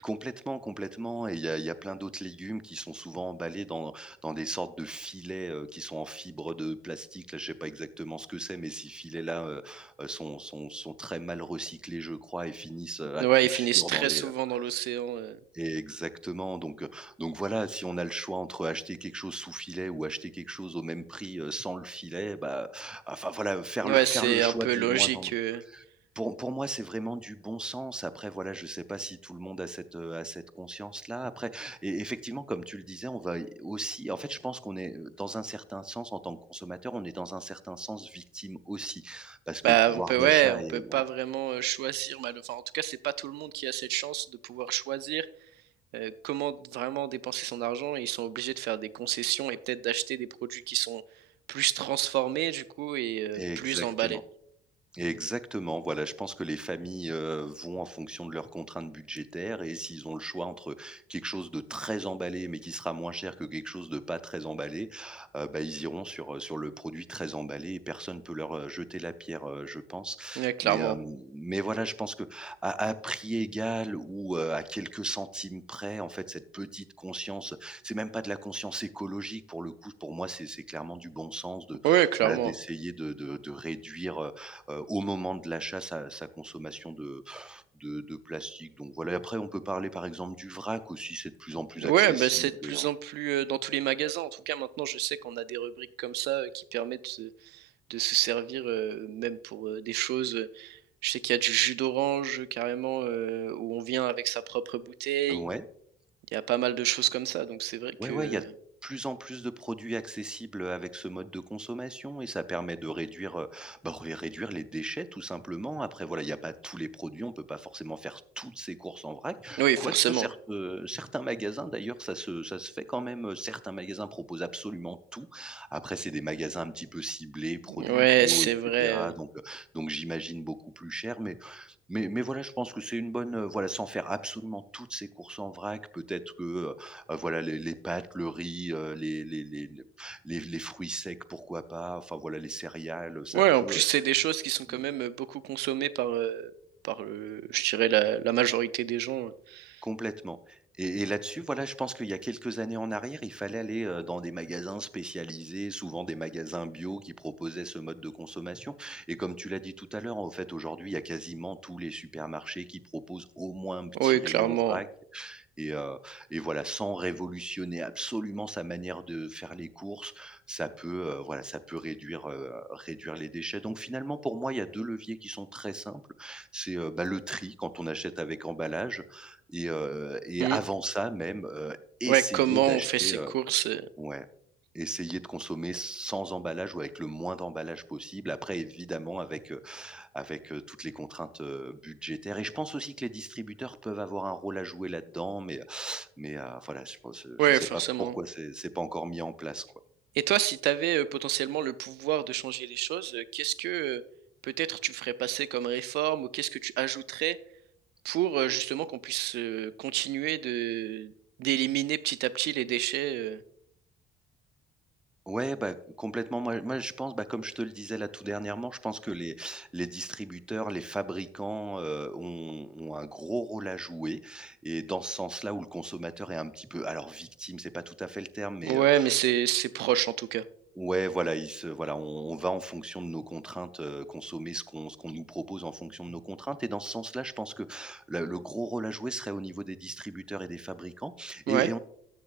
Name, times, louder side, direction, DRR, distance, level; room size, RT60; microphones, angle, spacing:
voice 1, 0.0-14.3 15.5-25.3 25.7-25.8 26.2-41.0 53.3-54.2 54.9-92.9 105.3-105.6 108.0-108.5 108.8-128.5 128.8-143.8 144.7-144.8 149.8-164.9 165.1-183.3 184.0-184.3 184.7-197.7 198.0-199.7 215.3-229.1 230.8-241.8, right 2 dB, 5° right, 12 dB, 0.4 m, -36 dB
voice 2, 13.2-15.4 23.8-25.6 39.6-40.6 40.9-45.3 45.9-51.0 51.5-54.2 70.4-71.0 81.8-82.5 91.8-97.6 97.9-105.4 106.3-108.4 119.6-120.3 127.8-129.1 143.3-146.5 146.8-149.8 164.0-164.8 180.4-180.6 182.1-183.9 197.4-198.2 200.1-204.0 204.4-207.4 208.0-211.1 211.4-213.4 228.6-230.4 241.5-241.7, right 14 dB, 75° right, 16 dB, 0.4 m, -28 dB
13.5 x 6.8 x 2.4 m, 0.68 s
cardioid pair, 110°, 17 cm